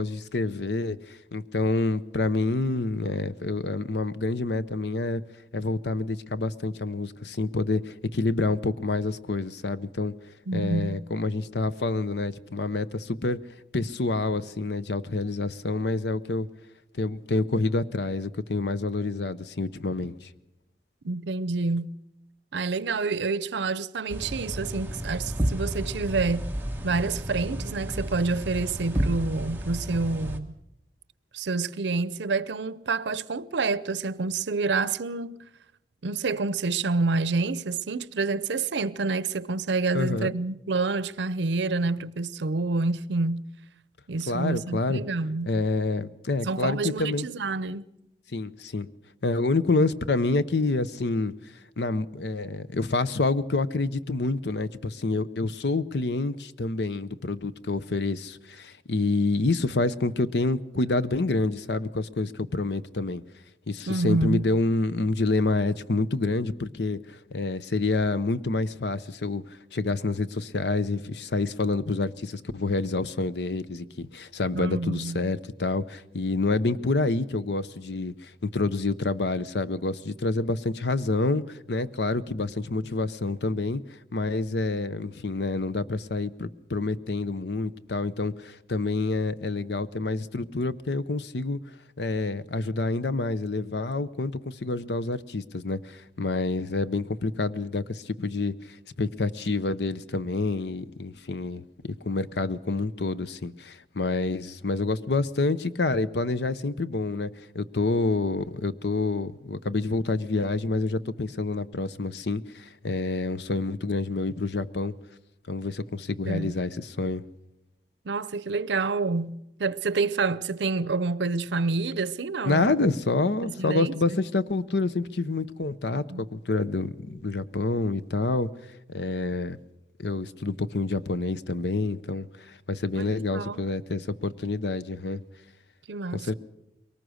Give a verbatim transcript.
de escrever. Então, para mim, é, eu- uma grande meta minha é, é voltar a me dedicar bastante à música, assim, poder equilibrar um pouco mais as coisas, sabe? Então, é, como a gente estava falando, né? Tipo, uma meta super pessoal, assim, né? De autorrealização, mas é o que eu tenho, tenho corrido atrás, o que eu tenho mais valorizado, assim, ultimamente. Entendi. Ah, é legal. Eu, eu ia te falar justamente isso, assim, que acho que se você tiver várias frentes, né, que você pode oferecer pro, pro seu, pros seus clientes, você vai ter um pacote completo, assim, é como se você virasse um, não sei como que você chama, uma agência, assim, tipo trezentos e sessenta, né, que você consegue, às vezes, entregar Aham. um plano de carreira, né, pra pessoa, enfim. Isso, Claro, isso é muito claro. legal. É, é São claro formas que de também. monetizar, né? Sim, sim. É, o único lance pra mim é que, assim, na, é, eu faço algo que eu acredito muito, né? Tipo assim, eu, eu sou o cliente também do produto que eu ofereço. E isso faz com que eu tenha um cuidado bem grande, sabe? Com as coisas que eu prometo também. Isso sempre me deu Uhum. um, um dilema ético muito grande, porque é, seria muito mais fácil se eu chegasse nas redes sociais e f- saísse falando para os artistas que eu vou realizar o sonho deles e que, sabe, vai dar tudo Uhum. certo e tal. E não é bem por aí que eu gosto de introduzir o trabalho, sabe? Eu gosto de trazer bastante razão, né? Claro que bastante motivação também, mas é, enfim, né? Não dá para sair pr- prometendo muito e tal. Então, também é, é legal ter mais estrutura, porque aí eu consigo é, ajudar ainda mais, elevar o quanto eu consigo ajudar os artistas, né? Mas é bem complicado lidar com esse tipo de expectativa deles também, e, enfim, e, e com o mercado como um todo, assim. Mas, mas eu gosto bastante, cara, e planejar é sempre bom, né? Eu tô, eu tô, eu acabei de voltar de viagem, mas eu já tô pensando na próxima, sim. É um sonho muito grande meu ir pro Japão. Vamos ver se eu consigo realizar esse sonho. Nossa, que legal. Você tem, fa- você tem alguma coisa de família, assim, não? Nada, só, só gosto Descendência? bastante da cultura. Eu sempre tive muito contato com a cultura do, do Japão e tal. É, eu estudo um pouquinho de japonês também, então vai ser bem Ah, que legal se eu legal. puder ter essa oportunidade. Aham. Que Com massa. certeza.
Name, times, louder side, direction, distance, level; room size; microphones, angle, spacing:
voice 1, 0.0-5.2 5.5-10.1 10.5-13.4 13.7-16.5 16.9-20.3 39.9-40.3 44.3-45.0 45.4-47.3 48.3-48.9 49.2-51.3 51.8-63.2 63.7-69.4 69.7-83.8 84.1-91.6 92.0-114.9 115.5-117.2 122.4-128.5 128.9-129.6 130.0-135.2 136.1-136.3, left 3 dB, 75° left, 0.8 m, -28 dB
voice 2, 10.5-11.0 21.0-22.0 22.5-26.6 26.8-30.5 31.3-35.4 36.0-43.5 44.1-45.6 46.4-47.8 63.9-64.5 74.5-75.2 116.3-116.5 118.1-122.7 123.6-123.9 126.1-126.2 133.0-133.6 135.9-136.3, right 3 dB, 85° right, 0.6 m, -28 dB
sound 1, 24.1-30.4, right 1 dB, 10° right, 1.3 m, -31 dB
22.5 x 19.0 x 6.4 m
head